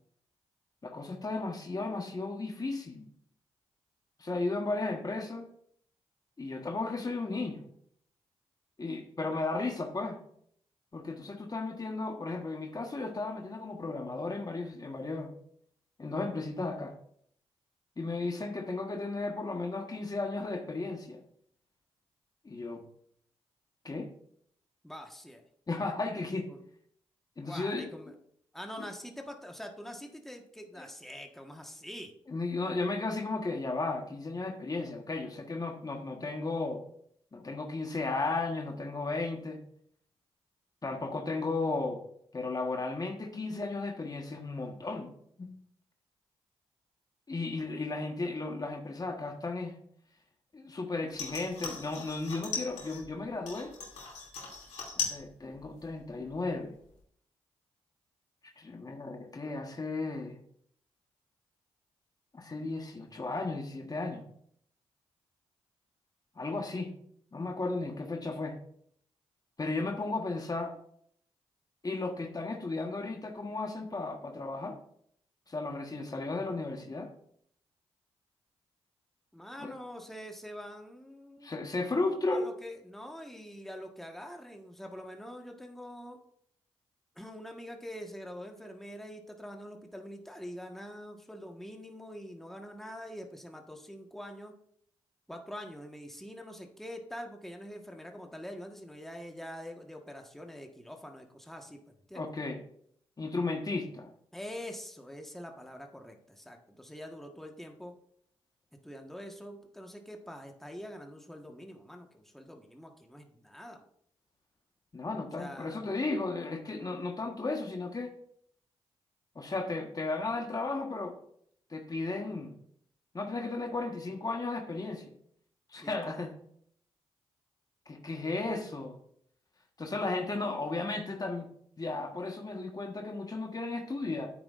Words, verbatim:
La cosa está demasiado, demasiado difícil. O sea, he ido en varias empresas y yo tampoco es que soy un niño. Y, pero me da risa, pues. Porque entonces tú estás metiendo, por ejemplo, en mi caso yo estaba metiendo como programador en varios, en varios, en dos empresitas de acá. Y me dicen que tengo que tener por lo menos quince años de experiencia. Y yo, ¿qué? Va, sí. Ay, ¿qué, qué? Entonces yo, Marico, me- Ah, no, naciste para... O sea, tú naciste y te... Que, nací, ¿cómo es así? yo, yo me quedo así como que ya va, quince años de experiencia. Ok, yo sé que no, no, no tengo, no tengo quince años, no tengo veinte. Tampoco tengo, pero laboralmente quince años de experiencia es un montón. Y, y, y la gente, lo- las empresas acá están eh, súper exigentes. No, no, yo no quiero, yo, yo me gradué, eh, tengo treinta y nueve. Yo me gradué, ¿qué? Hace, hace dieciocho años, diecisiete años, algo así. No me acuerdo ni en qué fecha fue. Pero yo me pongo a pensar, ¿y los que están estudiando ahorita cómo hacen para trabajar? O sea, los recién salidos de la universidad. Mano, se, se van Se, se a frustran. lo que... No, y a lo que agarren. O sea, por lo menos yo tengo una amiga que se graduó de enfermera y está trabajando en el hospital militar y gana sueldo mínimo y no gana nada y después se mató cinco años, cuatro años en medicina, no sé qué, tal, porque ella no es enfermera como tal de ayudante, sino ella es ya de, de operaciones, de quirófano, de cosas así, pues, ¿entiendes? Ok, instrumentista. Eso, esa es la palabra correcta, exacto. Entonces ella duró todo el tiempo estudiando eso, que no sé qué, pa, está ahí ganando un sueldo mínimo, mano, que un sueldo mínimo aquí no es nada. No, no O tan- por eso te sea, digo, es que no, no tanto eso, sino que, o sea, te, te dan a dar el trabajo, pero te piden, no tienes que tener cuarenta y cinco años de experiencia. O sí, pana. sea, ¿qué, qué es eso? Entonces la gente no, obviamente tam- ya por eso me doy cuenta que muchos no quieren estudiar.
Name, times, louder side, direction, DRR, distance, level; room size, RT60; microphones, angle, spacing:
voice 1, 0.8-3.1 4.2-5.5 6.4-7.7 8.8-10.2 10.9-15.3 16.0-17.0 18.0-21.2 22.4-22.8 23.8-24.1 25.7-26.5 27.4-27.9 30.7-30.8 32.3-36.8 37.3-39.6 40.8-42.0 42.3-45.1 45.4-45.6 47.3-49.8 50.5-53.7 55.1-56.8 58.4-60.4 62.3-64.2 66.4-67.0 67.3-68.6 69.6-70.7 71.8-74.8 75.5-77.1 79.6-79.8 81.4-82.4 102.1-102.6 103.2-104.1 114.9-118.1 119.3-121.2 121.7-122.5 123.1-125.1 125.7-126.4 127.9-129.0 129.8-131.5 131.8-134.3, left 3 dB, 35° left, 4 dB, 1.4 m, -34 dB
voice 2, 24.8-25.4 26.5-26.6 27.4-28.1 28.5-32.1 79.3-81.5 82.3-86.2 87.1-94.5 95.3-101.8 102.1-102.3 104.3-107.9 108.8-113.8 115.4-115.8 125.7-126.3, equal, 5° left, 3 dB, 1.4 m, -45 dB
sound 1, 51.1-53.1 53.5-55.2 55.5-56.1 56.5-56.6, left 5 dB, 80° left, 2.8 m, -38 dB
10.5 x 8.6 x 2.5 m, 0.67 s
supercardioid pair, 50°, 11 cm